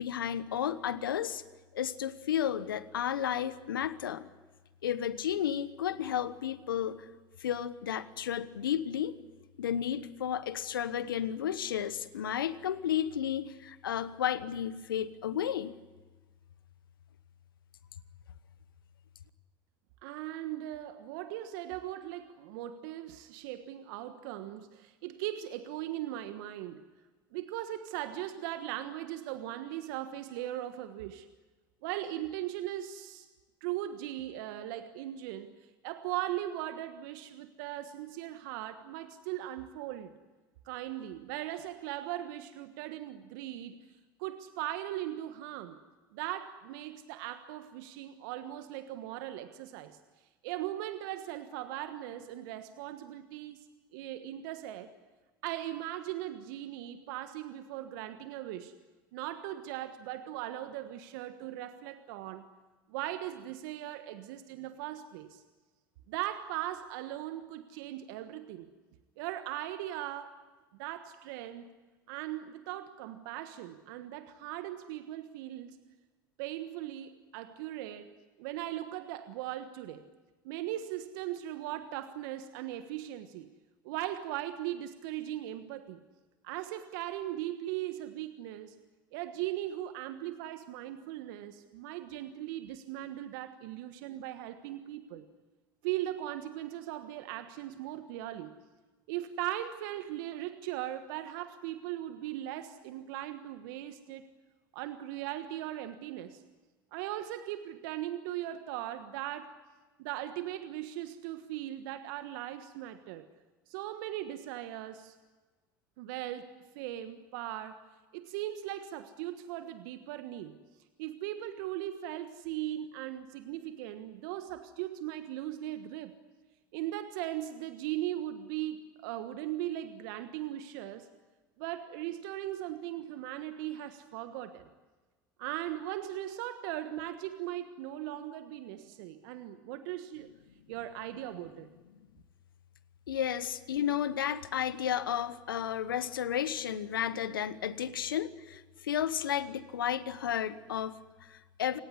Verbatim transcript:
behind all others is to feel that our life matter. If a genie could help people feel that truth deeply, the need for extravagant wishes might completely, uh, quietly fade away. And uh, what you said about like motives shaping outcomes, it keeps echoing in my mind because it suggests that language is the only surface layer of a wish, while intention is true G uh, like engine. A poorly worded wish with a sincere heart might still unfold kindly, whereas a clever wish rooted in greed could spiral into harm. That makes the act of wishing almost like a moral exercise, a moment where self awareness and responsibilities eh, intersect. I imagine a genie passing before granting a wish, not to judge but to allow the wisher to reflect on why does desire exist in the first place. That pass alone could change everything. Your idea, that strength, and without compassion, and that hardens people feels painfully accurate when I look at the world today. Many systems reward toughness and efficiency while quietly discouraging empathy. As if caring deeply is a weakness, a genie who amplifies mindfulness might gently dismantle that illusion by helping people feel the consequences of their actions more clearly. If time felt li- richer, perhaps people would be less inclined to waste it on cruelty or emptiness. I also keep returning to your thought that the ultimate wish is to feel that our lives matter. So many desires, wealth, fame, power, it seems like substitutes for the deeper need. If people truly felt seen and significant, those substitutes might lose their grip. In that sense, the genie would be uh, wouldn't be like granting wishes, but restoring something humanity has forgotten. And once resorted, magic might no longer be necessary. And what is y- your idea about it? Yes, you know, that idea of uh, restoration rather than addiction feels like the quiet heart of every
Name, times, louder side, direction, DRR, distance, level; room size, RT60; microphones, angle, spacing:
voice 1, 0.0-1.4 1.7-4.3 4.8-7.1 7.4-9.2 9.6-15.8 143.1-151.8, left 10 dB, 85° left, 15 dB, 1.1 m, -32 dB
voice 2, 20.0-26.8 27.3-31.3 31.8-33.3 33.6-35.5 35.8-40.1 40.6-43.8 44.2-45.8 46.1-50.0 50.4-53.6 53.9-54.9 55.4-58.7 59.1-62.5 62.9-65.4 66.1-68.7 69.2-70.4 70.8-71.7 72.1-75.8 76.4-78.1 78.4-80.0 80.4-83.5 83.8-86.0 86.4-88.7 89.1-95.3 95.8-98.5 99.1-104.3 104.7-106.4 106.9-109.5 110.0-113.3 113.7-115.1 116.0-116.5 116.7-117.8 118.1-120.6 121.0-126.1 126.7-131.1 131.6-134.7 135.4-140.3 140.7-141.7, right 13 dB, 70° right, 10 dB, 1.4 m, -39 dB
28.5 x 18.0 x 9.7 m, 1.3 s
hypercardioid pair, 70°, 11 cm